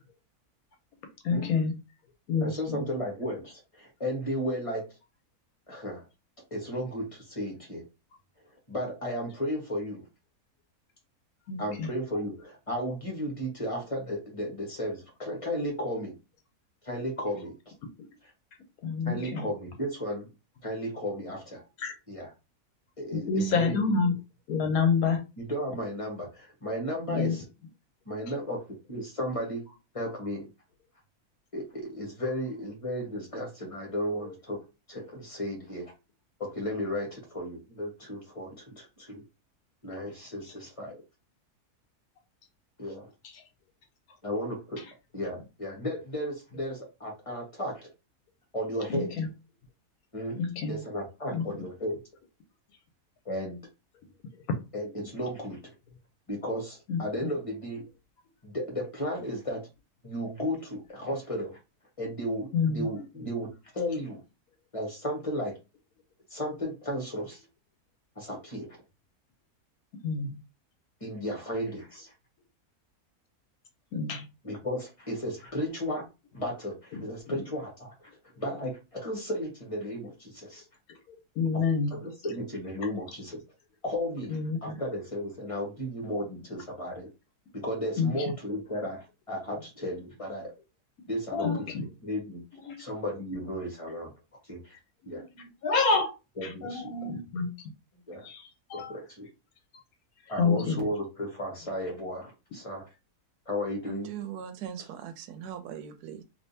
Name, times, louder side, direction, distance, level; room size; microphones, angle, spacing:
voice 1, 1.2-1.8 2.3-2.8 11.5-11.9 18.0-18.1 18.8-19.5 21.8-22.0 23.1-24.1 24.5-25.2 27.1-27.4 34.2-34.3 43.2-43.4 48.9-49.3 50.3-50.8 51.3-51.5 56.9-57.3 62.5-62.9 70.0-70.4 73.9-74.3 76.9-77.4 80.9-82.0 84.3-84.8 87.9-88.3 91.3-91.9 92.6-92.8 95.0-96.1 96.4-97.5 98.2-99.0 100.4-100.9, left 4 dB, 75° left, 1.2 m, -29 dB
voice 2, 2.4-4.8 5.7-6.0 6.5-7.8 8.7-10.0 11.6-16.2 16.8-17.5 19.0-20.3 20.6-21.6 22.1-22.3 23.0-23.7 25.4-27.4 28.1-28.6 28.9-29.6 29.9-30.5 31.5-34.6 34.9-35.9 36.4-39.2 39.8-41.0 42.8-43.1 44.2-44.8 45.1-47.9 48.5-49.1 50.1-50.4 50.7-52.0 53.2-53.6 54.7-55.6 56.3-57.8 58.4-59.6 60.0-61.6 62.0-64.2 64.7-65.6 66.3-67.4 68.1-68.8 71.0-72.1 74.4-76.0 76.3-78.1 78.4-80.6 81.5-81.6 81.9-83.4 83.8-87.1 87.5-90.5 91.1-91.7 92.0-92.4 92.8-94.1 94.5-94.7 95.0-95.2 96.4-96.9 98.1-98.3 98.7-99.3 100.3-102.9 103.5-104.1, equal, 25° left, 1.3 m, -34 dB
voice 3, 103.9-106.2, right 9 dB, 85° right, 1.2 m, -40 dB
3.4 x 2.9 x 2.7 m
omnidirectional pair, 1.6 m